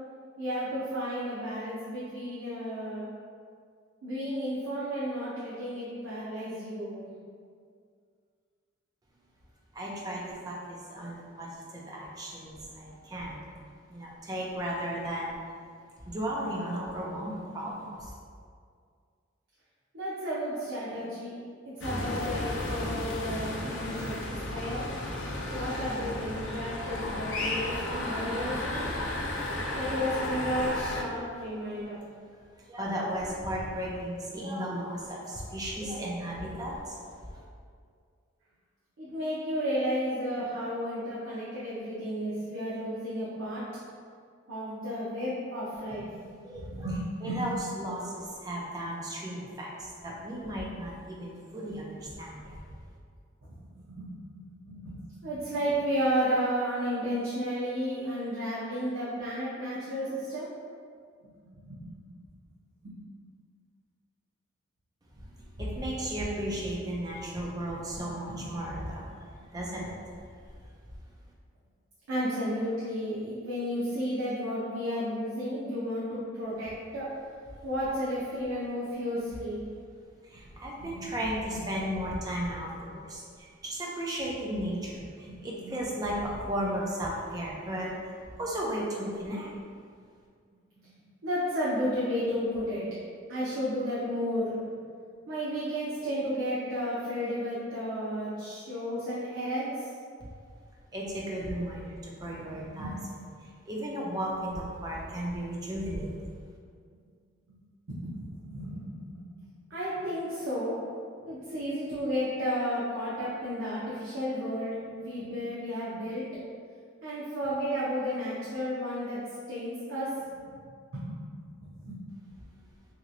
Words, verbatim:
We have to find a balance between uh, being informed and not letting it paralyze you. I try to focus on the positive actions I can, you know, take rather than dwelling on overwhelming problems. That's a good strategy. It's about to avoid uh, feelings of despair. What about any practice that makes you motivation? Send us a short reminder. Oh, that was heartbreaking seeing the loss of species and habitats. It make you realize uh, how interconnected everything is. We are losing a part of the web of life. And those losses have downstream effects that we might not even fully understand yet. It's like we are uh, unintentionally unraveling the planet natural system. It makes you appreciate the natural world so much more, though, doesn't it? Absolutely. When you see that what we are losing, you want to protect uh, what's left even more fiercely. I've been trying to spend more time outdoors, just appreciating nature. It feels like a form of self care, but also a way to reconnect. That's a good way to put it. I should do that more. My weekends tend to get uh, filled with uh, chores and errands. It's a good reminder to prioritize it. Even a walk in the park can be rejuvenating. I think so. It's easy to get uh, caught up in the artificial world we, bu- we have built and forget about the natural one that sustains us.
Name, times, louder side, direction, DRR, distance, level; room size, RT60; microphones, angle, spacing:
voice 1, 0.4-3.1 4.0-7.1 19.9-24.8 25.5-28.9 29.7-32.0 39.0-43.6 44.5-47.0 47.3-47.4 53.7-60.5 61.4-62.1 62.8-62.9 68.3-68.4 72.1-77.1 77.6-79.6 80.8-81.1 81.5-81.6 85.6-85.7 90.9-92.9 93.3-94.8 95.3-99.9 102.3-103.0 107.9-109.2 109.7-110.8 111.2-116.2 117.0-119.2 119.5-120.1 120.4-120.6 120.9-122.0, equal, 80° right, -9 dB, 0.6 m, -33 dB
voice 2, 9.7-13.4 13.9-15.4 16.0-18.1 31.7-31.8 32.6-37.4 46.4-46.9 47.2-52.6 65.3-69.1 69.5-69.9 80.2-89.5 100.9-103.0 103.4-106.3, right 1 dB, 20° right, -3 dB, 0.4 m, -35 dB
sound 1, 21.8-31.0, left 1 dB, 70° left, 0.4 m, -33 dB
3.0 x 2.9 x 2.5 m, 2.1 s
head